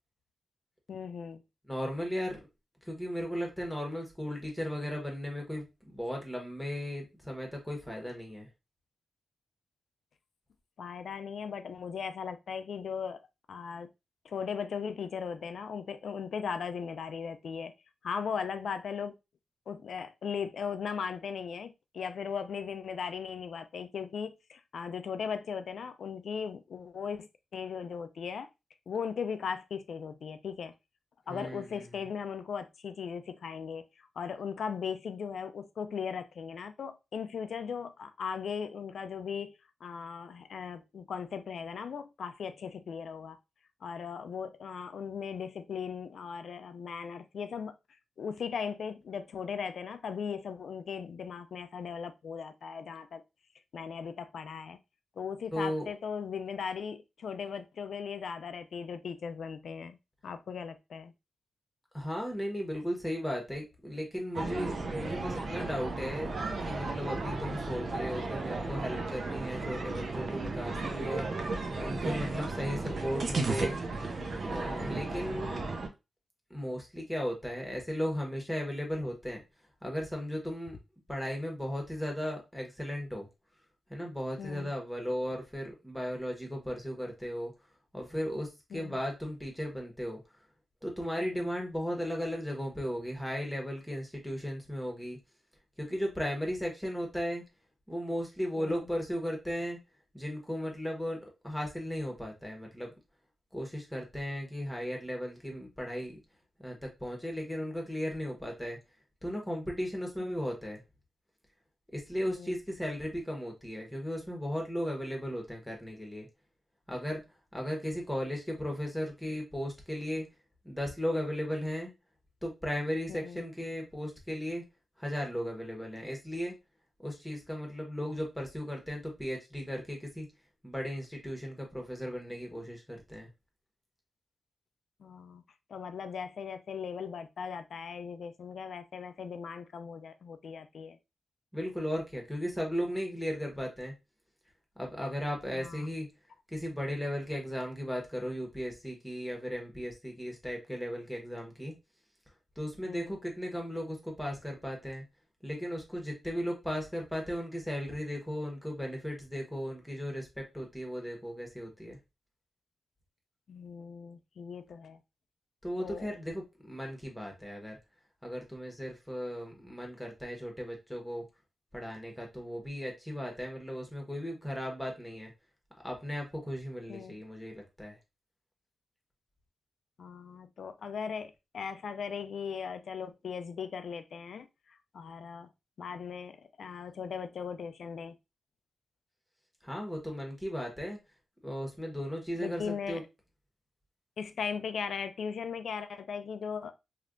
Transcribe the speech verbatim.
हम्म हम्म। Normal यार, क्योंकि मेरे को लगता है नॉर्मल स्कूल टीचर वगैरह बनने में कोई बहुत लंबे समय तक कोई फायदा नहीं है। फायदा नहीं है, बट मुझे ऐसा लगता है कि जो आ, छोटे बच्चों के टीचर होते हैं ना, उन पे उन पे ज्यादा जिम्मेदारी रहती है। हाँ, वो अलग बात है, लोग उत, अ, ले, उतना मानते नहीं है, या फिर वो अपनी जिम्मेदारी नहीं निभाते, क्योंकि आ, जो छोटे बच्चे होते हैं ना, उनकी वो स्टेज जो होती है, वो उनके विकास की स्टेज होती है, ठीक है। अगर उस स्टेज हम्म। में हम उनको अच्छी चीजें सिखाएंगे और उनका बेसिक जो है उसको क्लियर रखेंगे ना, तो इन फ्यूचर जो आ- आगे उनका जो भी कॉन्सेप्ट रहेगा ना, वो काफी अच्छे से क्लियर होगा। और अ, वो अ, उनमें डिसिप्लिन और मैनर्स ये सब उसी टाइम पे जब छोटे रहते हैं ना, तभी ये सब उनके दिमाग में ऐसा डेवलप हो जाता है, जहां तक मैंने अभी तक पढ़ा है। तो उस तो हिसाब से तो जिम्मेदारी छोटे बच्चों के लिए ज्यादा रहती है जो टीचर्स बनते हैं। आपको क्या लगता है? हाँ, नहीं नहीं, बिल्कुल सही बात है। लेकिन मुझे मुझे बस इतना डाउट है कि मतलब अभी तुम सोच रहे हो कि मेरे को हेल्प करनी है छोटे बच्चों के विकास की, और उनको मतलब सही सपोर्ट मिले। अ, लेकिन मोस्टली क्या होता है, ऐसे लोग हमेशा अवेलेबल होते हैं। अगर समझो तुम पढ़ाई में बहुत ही ज़्यादा एक्सेलेंट हो, है ना, बहुत ही हम्म ज़्यादा अव्वल हो, और फिर बायोलॉजी को परस्यू करते हो, और फिर उसके हम्म बाद तुम टीचर बनते हो, तो तुम्हारी डिमांड बहुत अलग अलग जगहों पे होगी, हाई लेवल के इंस्टीट्यूशंस में होगी। क्योंकि जो प्राइमरी सेक्शन होता है, वो मोस्टली वो लोग हम्म परस्यू करते हैं जिनको मतलब हासिल नहीं हो पाता है, मतलब कोशिश करते हैं कि हायर लेवल की पढ़ाई अ, तक पहुँचे, लेकिन उनका क्लियर नहीं हो पाता है। तो ना कंपटीशन उसमें भी बहुत है, इसलिए उस हम्म चीज़ की सैलरी भी कम होती है, क्योंकि उसमें बहुत लोग अवेलेबल होते हैं करने के लिए। अगर अगर किसी कॉलेज के प्रोफेसर की पोस्ट के लिए दस लोग अवेलेबल हैं, तो प्राइमरी हम्म। सेक्शन के पोस्ट के लिए हज़ार लोग अवेलेबल हैं। इसलिए उस चीज़ का मतलब लोग जो परस्यू करते हैं, तो पीएचडी करके किसी बड़े इंस्टीट्यूशन का प्रोफेसर बनने की कोशिश करते हैं। हाँ, तो मतलब जैसे जैसे लेवल बढ़ता जाता है एजुकेशन का, वैसे वैसे डिमांड कम हो जा होती जाती है। बिल्कुल, और क्या, क्योंकि सब लोग नहीं क्लियर कर पाते हैं। अब अगर आप ऐसे हाँ। ही किसी बड़े लेवल के एग्ज़ाम की बात करो, यूपीएससी की या फिर एमपीएससी की, इस टाइप के लेवल के एग्ज़ाम की, तो उसमें देखो कितने कम लोग उसको पास कर पाते हैं। लेकिन उसको जितने भी लोग पास कर पाते हैं, उनकी सैलरी देखो, उनको बेनिफिट्स देखो, उनकी जो रिस्पेक्ट होती है वो देखो कैसी होती है। हम्म, ये तो है। तो वो तो तो खैर देखो, मन की बात है। अगर अगर तुम्हें सिर्फ अ, मन करता है छोटे बच्चों को पढ़ाने का, तो वो भी अच्छी बात है, मतलब उसमें कोई भी खराब बात नहीं है। अपने आप को खुशी मिलनी हम्म, चाहिए, मुझे ये लगता है। हाँ, तो अगर ऐसा करे कि अ, चलो पीएचडी कर लेते हैं और अ, बाद में अ, छोटे बच्चों को ट्यूशन दें। हाँ, वो तो मन की बात है, उसमें दोनों चीज़ें कर लेकिन सकते हो। इस टाइम पे क्या रहा है, ट्यूशन में क्या रहता है कि जो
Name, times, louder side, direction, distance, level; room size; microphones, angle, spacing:
voice 1, 0.9-1.4 10.8-13.2 13.5-13.9 14.2-17.7 18.0-19.1 19.7-28.5 28.9-30.7 31.3-39.5 39.8-43.4 43.8-47.7 48.2-53.2 53.7-54.8 55.2-60.0 60.2-61.1 75.3-75.6 84.4-84.7 88.7-89.0 91.3-91.5 98.6-98.9 110.2-110.4 112.3-112.5 123.1-123.5 135.0-135.4 135.7-141.0 145.5-145.9 152.8-153.2 163.5-165.0 165.8-166.1 176.9-177.2 180.0-185.5 185.8-188.1 192.4-193.0 194.2-196.7, left 6 dB, 80° left, 0.4 m, -38 dB
voice 2, 1.7-2.4 2.9-8.5 31.3-32.0 55.5-55.9 61.9-71.5 71.8-73.7 74.5-75.6 76.5-79.4 79.8-80.8 81.1-83.3 83.9-87.5 87.9-90.2 90.8-95.2 95.8-97.4 97.9-99.8 100.1-101.2 101.4-102.9 103.5-106.2 106.6-108.8 109.2-110.8 111.9-116.3 116.9-117.2 117.5-120.2 120.6-121.9 122.4-124.6 125.0-126.5 127.0-130.3 130.6-133.3 141.5-143.9 144.8-146.1 146.5-151.7 152.6-155.0 155.4-162.0 165.6-167.8 168.2-171.2 171.7-175.3 175.8-178.0 189.6-191.0 191.4-193.0, equal, 5° left, 1.2 m, -36 dB
sound 1, 64.3-75.9, right 3 dB, 65° right, 0.7 m, -34 dB
3.3 x 2.8 x 2.5 m
cardioid pair, 60°, 0 cm